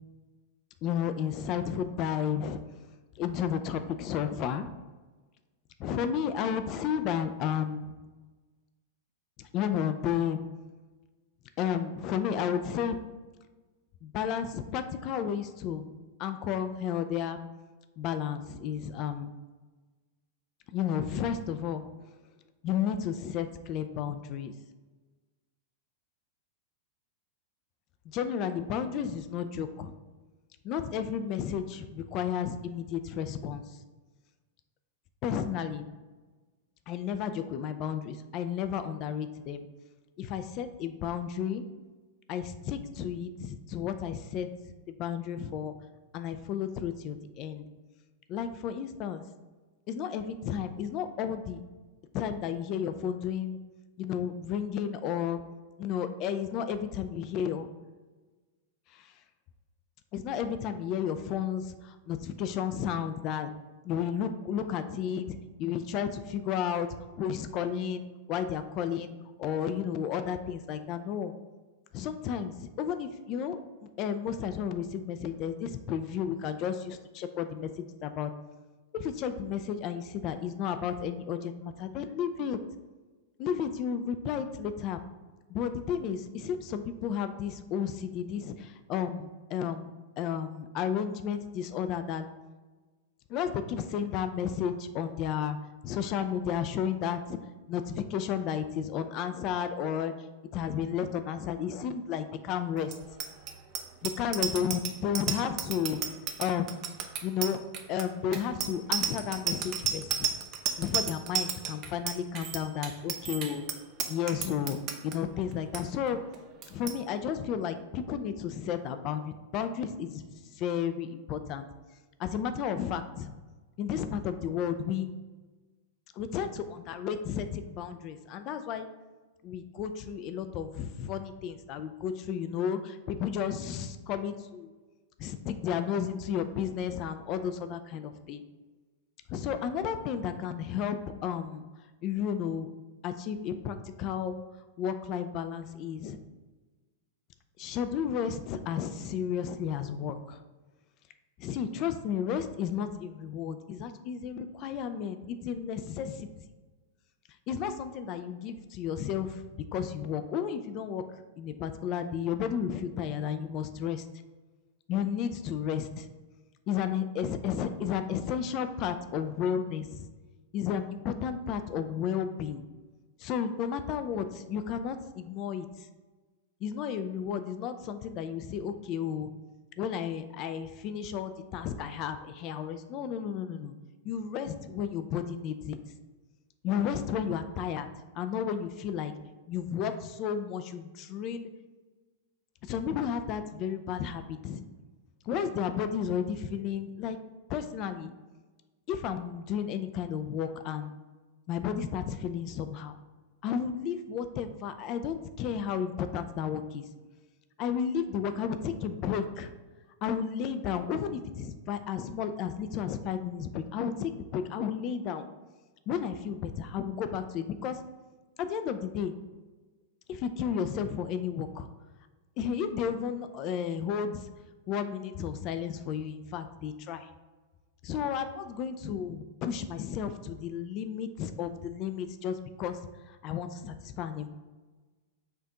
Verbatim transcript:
your insightful dive into the topic so far. For me, I would say that, um, you know, the, um, for me, I would say balance, practical ways to anchor healthier balance is, um, you know, first of all, you need to set clear boundaries. Generally, boundaries is no joke. Not every message requires immediate response. Personally, I never joke with my boundaries. I never underrate them. If I set a boundary, I stick to it, to what I set the boundary for, and I follow through till the end. Like, for instance, it's not every time, it's not all the time that you hear your phone doing, you know, ringing, or, you know, it's not every time you hear your, it's not every time you hear your phone's notification sound that you will look, look at it, you will try to figure out who is calling, why they are calling, or, you know, other things like that. No. Sometimes, even if, you know, um, most times when we receive message, there's this preview we can just use to check what the message is about. If you check the message and you see that it's not about any urgent matter, then leave it. Leave it, you reply it later. But the thing is, it seems some people have this O C D, this um, um, um, arrangement disorder, that once they keep saying that message on their social media, showing that notification that it is unanswered or it has been left unanswered, it seems like they can't rest. They can't rest. They would, they would have to, um, you know, um, they would have to answer that message first before their mind can finally calm down that, okay, yes, so, you know, things like that. So, for me, I just feel like people need to set a boundary. Boundaries is very important. As a matter of fact, in this part of the world, we we tend to underrate setting boundaries, and that's why we go through a lot of funny things that we go through. You know, people just coming to stick their nose into your business and all those other kind of things. So another thing that can help, um, you know, achieve a practical work-life balance is schedule rest as seriously as work. See, trust me, rest is not a reward. It's actually it's a requirement. It's a necessity. It's not something that you give to yourself because you work. Even if you don't work in a particular day, your body will feel tired and you must rest. You need to rest. It's an, it's, it's an essential part of wellness. It's an important part of well-being. So no matter what, you cannot ignore it. It's not a reward. It's not something that you say, okay, oh, when I, I finish all the tasks I have, I'll rest. No, no, no, no, no, no. You rest when your body needs it. You rest when you are tired, and not when you feel like you've worked so much, you drain. Some people have that very bad habit. Once their body is already feeling, like, personally, if I'm doing any kind of work and my body starts feeling somehow, I will leave whatever. I don't care how important that work is. I will leave the work. I will take a break. I will lay down, even if it is as small, as little as five minutes break. I will take the break. I will lay down. When I feel better, I will go back to it, because at the end of the day, if you kill yourself for any work, if they even uh, hold one minute of silence for you, in fact, they try. So I'm not going to push myself to the limits of the limits just because I want to satisfy him.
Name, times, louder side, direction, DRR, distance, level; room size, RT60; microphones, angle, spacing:
voice 1, 0.8-2.6 3.2-4.7 5.8-7.9 9.4-10.4 11.6-13.0 14.0-15.9 16.2-17.4 18.0-19.3 20.7-21.8 22.6-24.5 28.1-29.9 30.6-33.8 35.2-35.9 36.9-39.7 40.2-41.6 42.3-44.5 44.9-45.7 46.1-47.7 48.3-49.2 49.9-51.6 52.1-53.6 54.0-55.4 55.8-57.7 58.9-59.1 60.1-63.5 63.8-66.9 67.2-69.1 69.4-71.3 71.9-78.3 78.9-82.6 83.4-85.0 85.5-89.9 90.2-92.3 93.3-95.6 95.8-97.4 97.7-100.1 100.5-102.9 104.0-106.0 106.4-106.8 107.2-107.6 107.9-110.3 110.8-113.6 114.1-116.2 116.7-120.2 120.5-121.7 122.2-123.3 123.8-125.1 126.2-128.9 129.4-134.7 135.2-138.4 139.3-141.6 142.0-142.7 143.0-144.4 144.8-146.2 147.6-150.4 151.4-156.3 157.5-161.0 161.4-164.0 164.9-166.1 166.7-170.1 170.5-172.7 173.2-175.7 176.6-179.3 179.8-183.7 184.0-185.8 186.6-187.9 188.1-189.1 189.5-191.5 192.6-194.6 195.3-197.2 197.5-198.1 198.9-200.9 201.5-203.0 203.4-206.8 207.6-209.5 210.0-215.2 215.9-217.8 218.4-219.2 220.1-221.7 222.4-224.3 224.7-227.1 227.8-232.8 233.1-234.3, left 8 dB, 45° left, 9 dB, 0.4 m, -32 dB
Bicycle bell, 102.8-115.2 115.5-115.8 116.1-116.4 116.6-117.0, right 8 dB, 40° right, 0.6 m, -33 dB
4.4 x 2.6 x 4.5 m, 1.3 s
hypercardioid pair, 100°, 0 cm